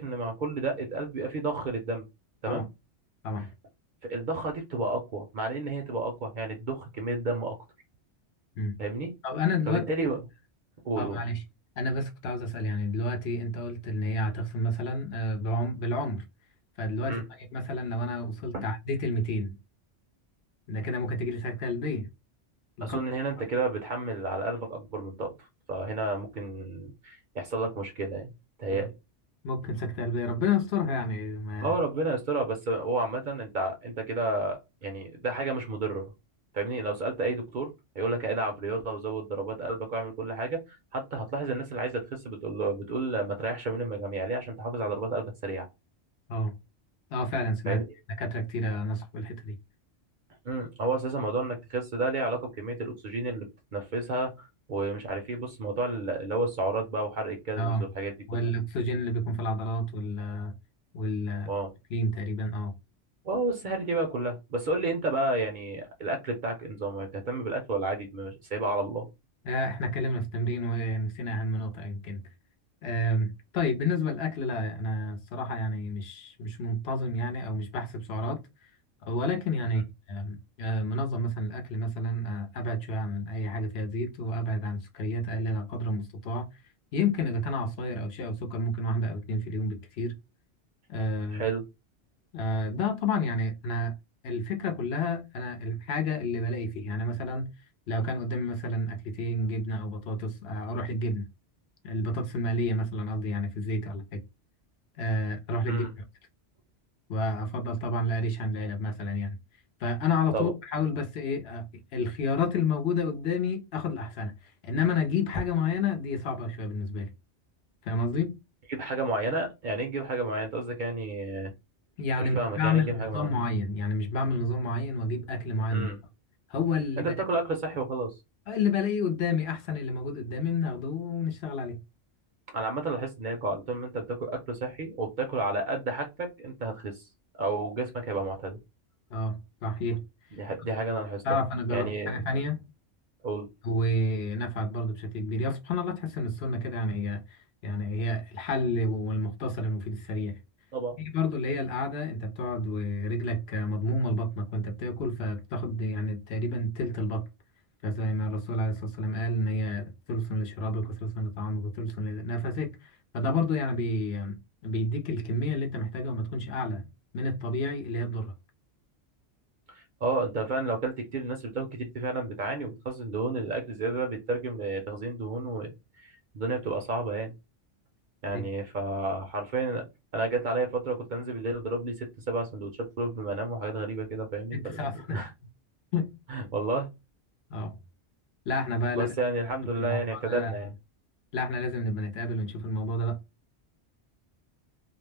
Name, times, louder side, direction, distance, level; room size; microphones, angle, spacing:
voice 1, 0.0-2.0 2.4-2.7 4.0-7.6 8.8-9.1 9.7-10.2 10.8-11.2 17.1-17.2 18.5-18.7 22.8-28.3 28.6-28.9 31.6-36.1 36.5-37.7 38.0-40.6 40.9-45.7 47.7-47.8 50.4-58.5 61.5-61.7 63.2-69.1 91.3-91.6 105.7-105.9 110.3-110.5 118.7-121.5 122.2-123.3 125.7-126.0 127.0-128.1 132.5-137.0 137.4-138.6 140.4-141.2 141.7-142.2 143.2-143.5 150.7-151.0 169.7-175.7 176.0-177.3 178.2-179.8 180.1-182.7 183.0-185.3 186.3-186.9 189.0-190.7, right 2 dB, 55° right, 0.6 m, -31 dB
voice 2, 9.2-9.8 11.0-11.4 11.8-16.2 16.8-19.6 20.7-22.1 22.8-23.0 28.7-28.9 29.4-31.7 46.3-46.5 47.1-47.8 48.2-49.5 57.6-57.8 58.3-60.5 60.9-61.5 61.9-62.7 69.4-72.2 72.8-78.4 79.1-79.8 80.1-86.5 86.9-90.1 90.9-91.5 92.3-93.9 94.2-97.5 97.9-101.2 101.8-104.2 105.0-105.8 107.1-109.4 109.8-111.7 111.9-117.1 117.8-118.4 122.0-125.9 126.5-127.1 128.5-131.8 139.1-140.0 141.2-142.6 143.6-150.4 151.0-157.3 157.8-164.4 164.6-166.9 167.1-168.3 178.3-178.4 184.5-185.2 185.9-186.1 187.5-187.8 188.5-189.1 189.8-190.5 191.3-193.2, left 1 dB, 70° left, 0.9 m, -30 dB
2.3 x 2.0 x 3.2 m
omnidirectional pair, 1.2 m